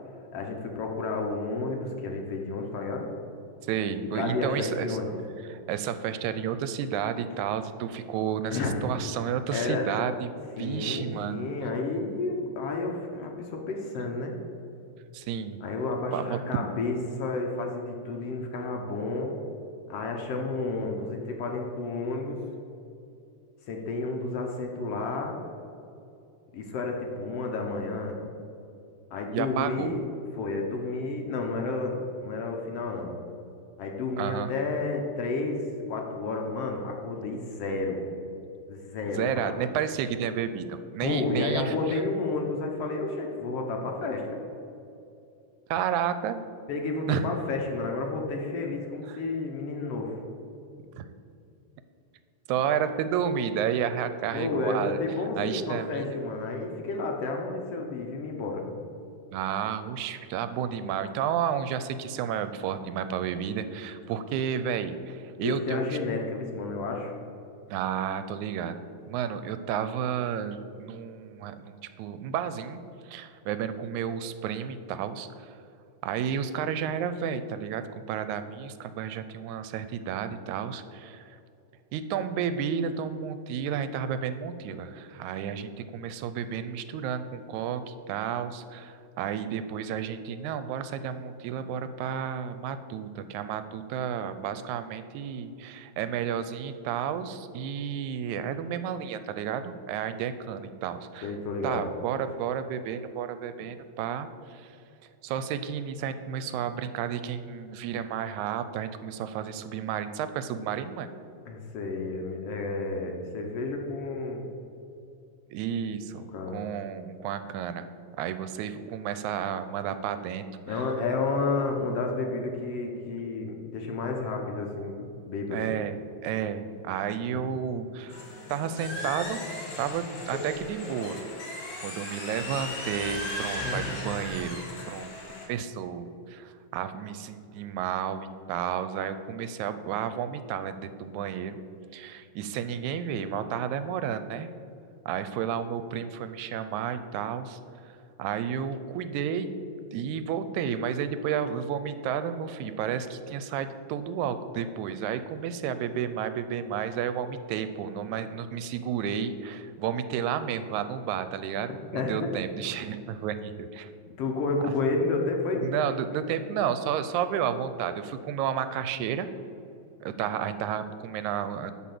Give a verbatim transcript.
A gente foi procurar o ônibus que a gente veio de ônibus, tá ligado? Sei. Cadê a Então, isso, festa de essa, ônibus? essa festa era em outra cidade e tal, e tu ficou nessa situação em outra Era. cidade. Vixe, Sim, mano. sim, aí, aí eu, a pessoa pensando, né? Sim. Aí eu Pa- abaixando a pa- cabeça e fazendo de tudo e não ficava bom. Aí achamos um ônibus, entrei pra dentro do ônibus, sentei em um dos assentos lá. Isso era tipo uma da manhã. Aí Já pagou. dormi, foi, eu dormi, não, não era, não era o final não. Aí dormi Aham. até três, quatro horas, mano, acordei zero. Zero. Zero. Nem parecia que tinha bebido. Nem, Pô, e aí nem. acordei no ônibus, aí falei, gente, vou voltar pra festa. Caraca. Peguei e voltei pra festa, mano. Agora voltei feliz como se menino novo. Só era ter dormido. Aí a- Pô, carregou eu a, voltei a bonzinho pra festa, estamina. mano. Aí fiquei lá até amanhecer o dia e vim embora. Ah, uxe, tá bom demais. Então, ah, eu já sei que isso é o maior forte demais pra bebida. Porque, velho, eu Isso é a tenho. genética, viu, mano, eu acho. Ah, tô ligado. Mano, eu tava num, num, tipo, um barzinho, bebendo com meus primos e tal. Aí os caras já eram velho, tá ligado? Comparado a mim, os caras já tinham uma certa idade e tal. E tomo bebida, tomo Montila, a gente tava bebendo Montila. Aí a gente começou bebendo, misturando com coque e tal. Aí depois a gente, não, bora sair da Montila, bora pra Matuta, que a Matuta basicamente é melhorzinha e tal, e é do mesma linha, tá ligado? É, ainda é cana e tal. Sei, tô Tá, ligado. bora, bora bebendo, bora bebendo, pá. Só sei que nisso a gente começou a brincar de quem vira mais rápido, a gente começou a fazer submarino. Sabe o que é submarino, mano? Sei, é, cerveja com, com Isso, cara. com, com a cana. Aí você começa a mandar pra dentro. É uma, é uma, uma das bebidas que, que deixa mais rápido, assim, bebo assim. É, é. Aí eu tava sentado, tava até que de boa. Quando eu me levantei, pronto, vai pro banheiro, pronto, começou a me sentir mal e tal. Aí eu comecei a, a vomitar lá dentro do banheiro. E sem ninguém ver, mas eu tava demorando, né? Aí foi lá o meu primo foi me chamar e tal. Aí eu cuidei e voltei, mas aí depois da vomitada, meu filho, parece que tinha saído todo o álcool depois. Aí comecei a beber mais, beber mais, aí eu vomitei, pô, não, mas não me segurei, vomitei lá mesmo, lá no bar, tá ligado? Não deu tempo de chegar no banheiro. Tu correu pro banheiro, não deu tempo, foi? Não, deu, deu tempo não, só, só veio à vontade. Eu fui comer uma macaxeira, eu tava, aí tava comendo a-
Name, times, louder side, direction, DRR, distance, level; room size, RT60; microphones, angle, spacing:
voice 1, 0.3-3.1 4.1-5.2 8.5-9.0 9.5-9.9 10.6-14.4 15.6-19.4 19.9-22.4 23.7-25.4 26.5-28.2 29.1-30.0 30.4-33.2 33.8-35.6 35.9-38.0 38.7-39.7 41.0-44.4 46.7-50.2 54.3-58.8 65.4-67.1 101.2-101.8 111.5-114.5 116.3-116.6 120.7-125.6 127.3-127.4 133.6-133.9 161.9-162.4 164.2-165.6, left 3 dB, 65° left, 2 dB, 1.6 m, -31 dB
voice 2, 3.7-5.0 5.5-10.3 10.6-11.5 15.1-15.6 16.1-16.4 29.3-30.0 34.2-34.5 39.1-42.0 45.7-46.4 47.1-47.4 49.1-49.2 50.9-51.1 52.5-55.0 55.4-56.1 59.3-66.0 67.7-68.8 69.1-75.6 76.0-81.4 81.9-101.3 101.6-104.7 105.2-111.1 115.5-116.3 116.5-117.9 118.2-120.8 125.5-128.2 128.5-129.4 129.8-131.2 131.8-135.1 135.5-141.6 141.9-144.5 145.1-147.9 148.2-149.5 149.9-163.9 164.6-164.7 165.6-169.3 170.0-171.7, right 8 dB, 80° right, 11 dB, 1.9 m, -31 dB
sound 1, 128.1-135.5, left 1 dB, 50° left, 2.3 m, -37 dB
11.0 x 4.3 x 7.6 m, 2.6 s
omnidirectional pair, 3.4 m